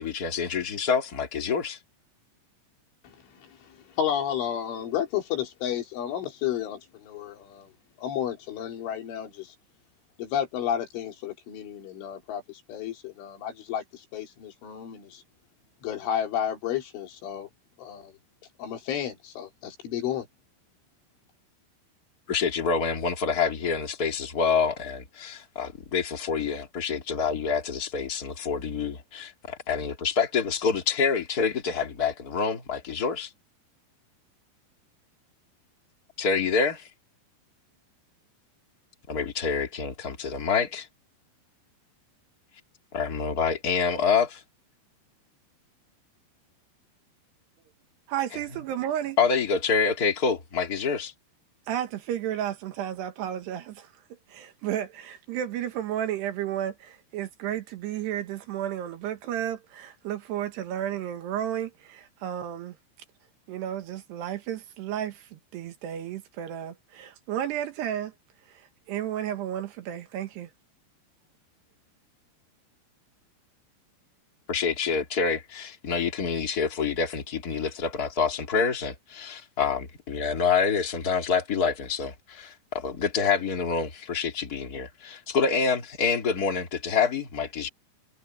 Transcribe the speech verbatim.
Give you a chance to introduce yourself. Mike is yours. Hello, hello. I'm grateful for the space. Um, I'm a serial entrepreneur. Um, I'm more into learning right now, just developing a lot of things for the community in the nonprofit space. And um, I just like the space in this room and it's good high vibration. So um, I'm a fan. So let's keep it going. Appreciate you, bro, and wonderful to have you here in the space as well. And uh, grateful for you. Appreciate the value you add to the space and look forward to you uh, adding your perspective. Let's go to Terry. Terry, good to have you back in the room. Mike is yours. Terry, you there? Or maybe Terry can come to the mic. All right, I'm going to invite Am up. Hi, Cecil. Good morning. Oh, there you go, Terry. Okay, cool. Mike is yours. I have to figure it out sometimes. I apologize. But good, beautiful morning, everyone. It's great to be here this morning on the book club. Look forward to learning and growing. Um, you know, just life is life these days, but uh, one day at a time. Everyone have a wonderful day. Thank you. Appreciate you, Terry. You know, your community's here for you. Definitely keeping you lifted up in our thoughts and prayers. And um, yeah, I know how it is. Sometimes life be life. And so, uh, but good to have you in the room. Appreciate you being here. Let's go to Am. Am, good morning. Good to have you. Mike is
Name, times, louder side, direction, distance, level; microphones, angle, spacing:
voice 1, 0.0-1.8 22.3-33.3 36.2-36.9 39.1-40.9 42.9-44.4 49.2-51.1 74.5-87.7, left 5 dB, 30° left, 1.8 m, -27 dB
voice 2, 3.0-7.7 8.0-9.5 10.2-15.2 15.8-17.5 17.8-18.1 18.6-20.3, left 9 dB, 85° left, 5.8 m, -32 dB
voice 3, 48.1-49.2 51.7-53.9 54.3-62.8 63.5-68.1 68.5-70.5, right 11 dB, 70° right, 3.2 m, -32 dB
omnidirectional pair, 5.4 m